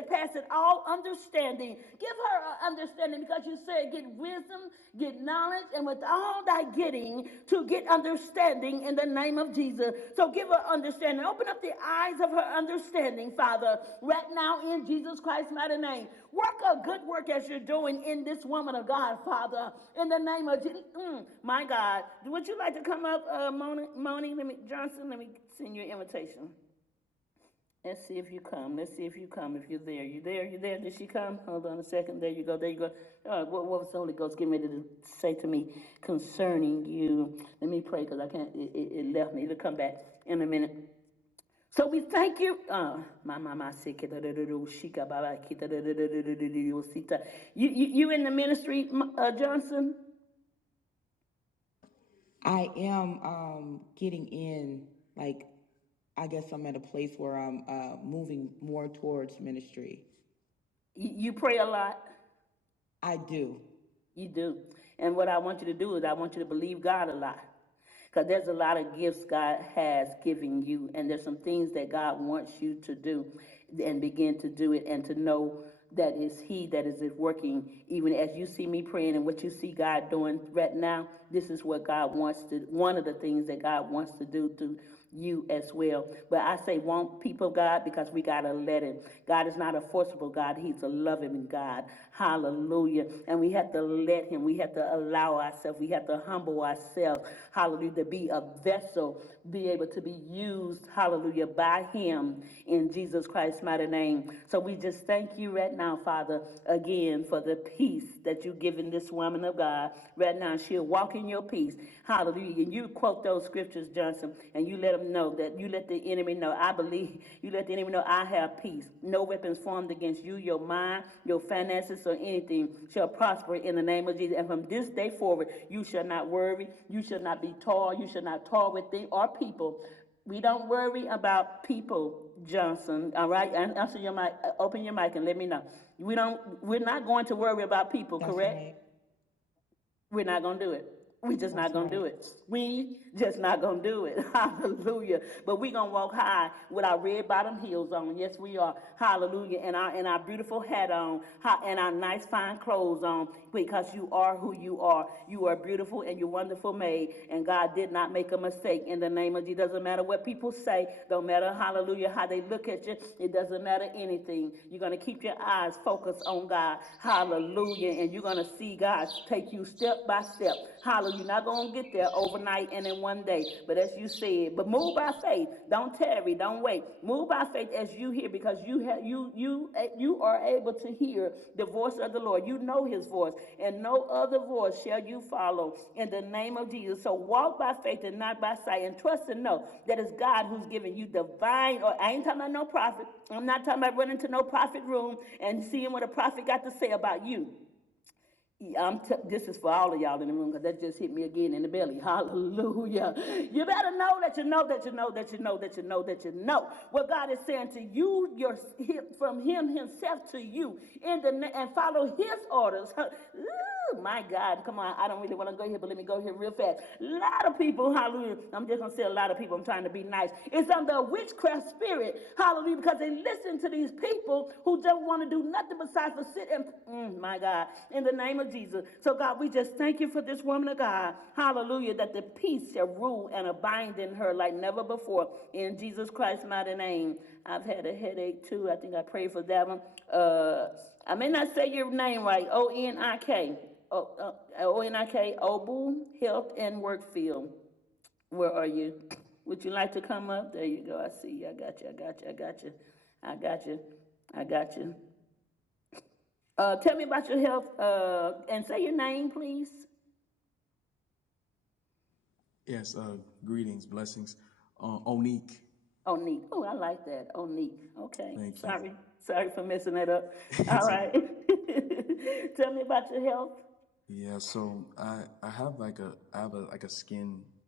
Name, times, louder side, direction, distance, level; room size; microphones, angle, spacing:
voice 1, 0.0-25.3 25.6-26.5 27.8-33.0 33.2-34.8 35.2-39.9 40.3-40.7 41.7-50.0 61.0-62.0 64.2-64.6 65.0-67.4 67.9-75.5 75.9-84.8 85.1-99.2 99.4-130.0 130.3-135.6 136.0-138.5 140.1-140.8 141.2-142.9 143.1-197.5 198.6-210.8 211.0-237.2 237.5-239.8 240.1-240.7 241.1-243.6 243.9-247.5 248.3-249.2 249.5-252.7 253.2-253.8 254.3-255.0 255.9-256.0 256.6-259.7 266.1-267.7 268.0-269.0 269.3-273.5, left 2 dB, 10° left, 1.8 m, -31 dB
voice 2, 52.4-54.8 55.2-55.4 56.2-60.0 63.0-63.6 138.2-138.7 141.5-142.0, left 7 dB, 45° left, 1.0 m, -35 dB
sound 1, 166.2-166.4 166.8-168.5 169.0-169.5 169.8-173.0 173.4-174.3 174.6-175.2, equal, 5° right, 1.3 m, -45 dB
voice 3, 262.7-264.3 264.8-265.6 268.4-268.8 270.5-271.0 274.1-277.5, left 12 dB, 80° left, 0.9 m, -36 dB
27.0 x 24.0 x 8.8 m
cardioid pair, 90°, 20 cm